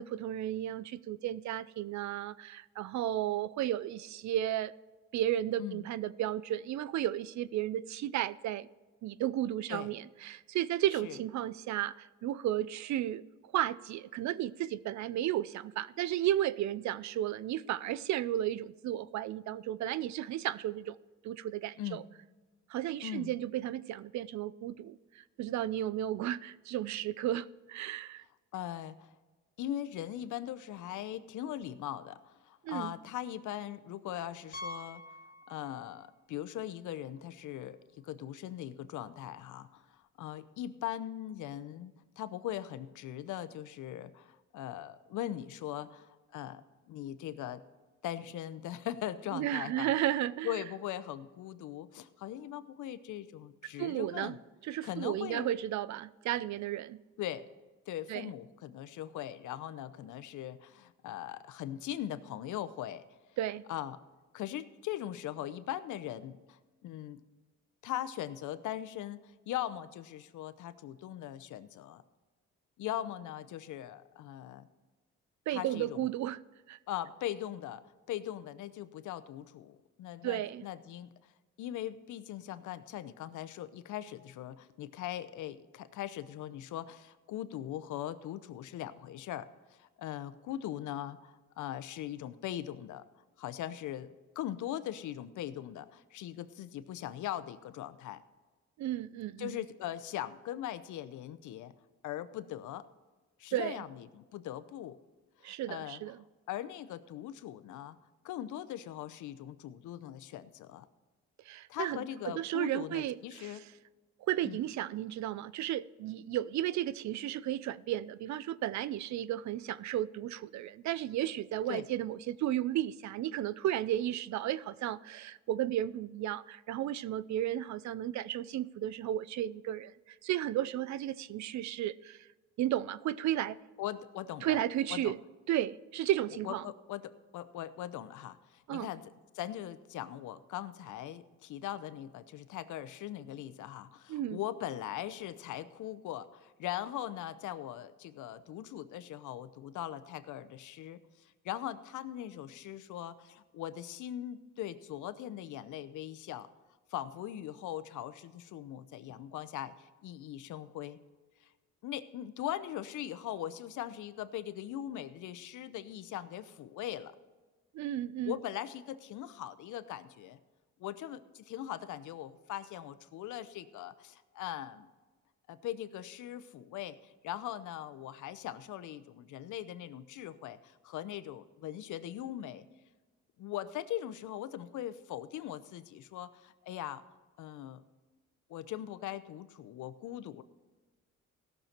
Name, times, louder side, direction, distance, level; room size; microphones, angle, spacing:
voice 1, 0.0-4.7 5.1-8.7 9.0-13.2 13.5-21.0 21.2-22.0 22.7-28.2 32.6-32.9 49.3-50.6 53.8-54.4 54.7-57.0 58.1-58.3 63.4-63.6 75.5-76.4 76.7-76.8 80.2-80.7 98.8-99.6 103.5-103.8 105.4-106.2 111.5-113.6 114.2-129.9 130.2-132.3 132.6-133.6 134.4-135.2 135.5-136.7 138.7-138.9 144.1-144.4 167.7-168.4, right 12 dB, 65° right, 0.5 m, -33 dB
voice 2, 23.0-23.3 28.5-29.1 29.6-35.1 35.5-46.6 46.9-47.6 48.0-49.9 50.4-54.4 54.8-55.5 57.2-57.5 57.9-63.0 63.7-64.0 64.3-67.2 67.8-72.0 72.8-74.7 75.5-76.1 76.9-77.8 78.1-81.1 81.6-89.5 89.8-93.0 93.4-98.2 99.4-101.7 102.0-102.8 103.4-105.0 105.4-106.0 106.5-108.0 108.2-110.9 111.7-113.6 114.4-114.6 121.7-121.9 133.8-134.6 134.9-135.2 136.4-137.0 137.3-156.5 156.9-161.0 161.8-167.1 168.2-170.4 170.8-174.9 175.5-182.7 183.4-187.0 187.4-187.8 188.5-190.4, left 12 dB, 80° left, 0.7 m, -40 dB
Piano, 34.5-36.1 36.4-36.5 37.1-37.2 37.5-37.6 39.6-39.7, left 1 dB, 30° left, 1.6 m, -46 dB
17.0 x 6.7 x 4.4 m
cardioid pair, 90°, 30 cm